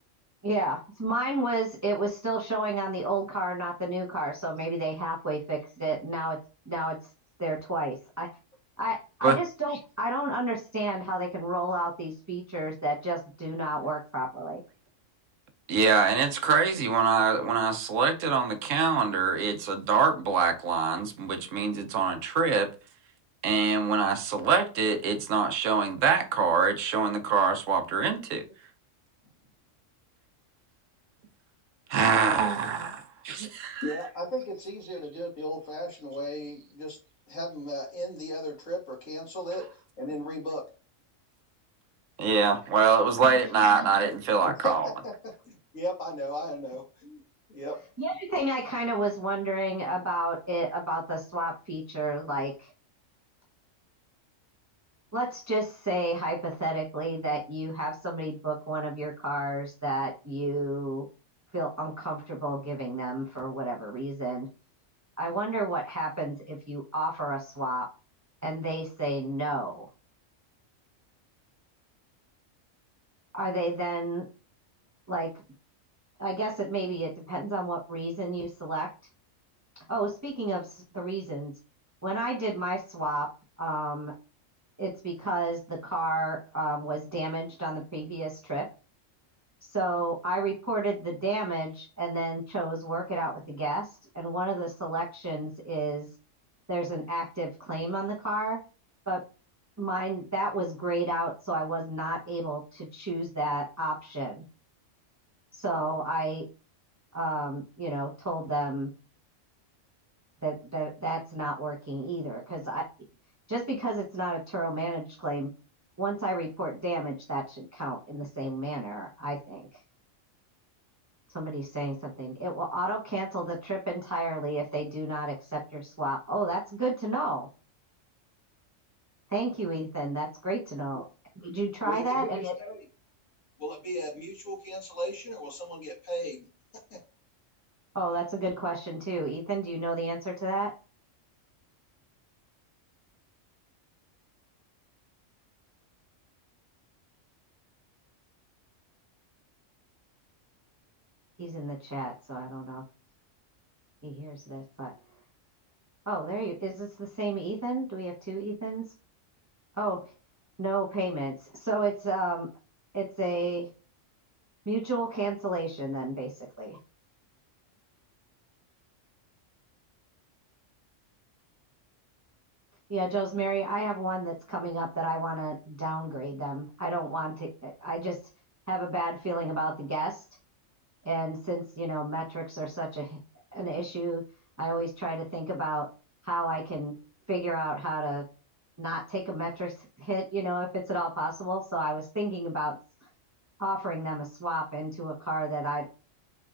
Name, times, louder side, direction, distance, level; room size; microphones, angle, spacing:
voice 1, 0.4-6.4 6.7-7.0 7.4-8.3 8.8-14.6 43.2-43.3 43.7-43.9 48.0-52.7 55.1-61.1 61.5-64.5 65.2-67.9 68.4-69.9 73.3-74.3 75.1-75.3 76.2-78.9 79.8-81.5 82.0-83.3 83.6-84.1 84.8-88.7 89.7-93.9 94.1-96.1 96.7-98.6 99.1-99.3 99.8-104.4 105.6-106.5 107.1-108.9 110.4-112.9 113.5-115.5 116.0-119.7 121.3-127.5 129.3-131.0 131.4-132.5 137.9-140.7 151.4-152.8 154.0-154.9 156.1-158.9 159.8-160.1 160.6-162.5 162.9-163.7 164.7-166.8 172.9-178.2 178.7-180.2 181.0-183.2 183.5-184.2 184.6-185.9 186.2-187.0 187.3-188.3 188.8-192.8 193.6-195.8, right 2 dB, 15° right, 0.6 m, -31 dB
voice 2, 15.7-22.7 23.4-28.4 31.9-34.0 42.2-44.9, right 5 dB, 80° right, 1.1 m, -25 dB
voice 3, 33.8-37.0 37.3-39.7 40.0-40.7 44.4-45.1 45.5-47.2 47.5-47.8 130.9-131.1 131.9-132.8 133.6-136.5 136.9-137.0, equal, 80° left, 1.9 m, -35 dB
4.1 x 3.3 x 2.4 m
omnidirectional pair, 1.3 m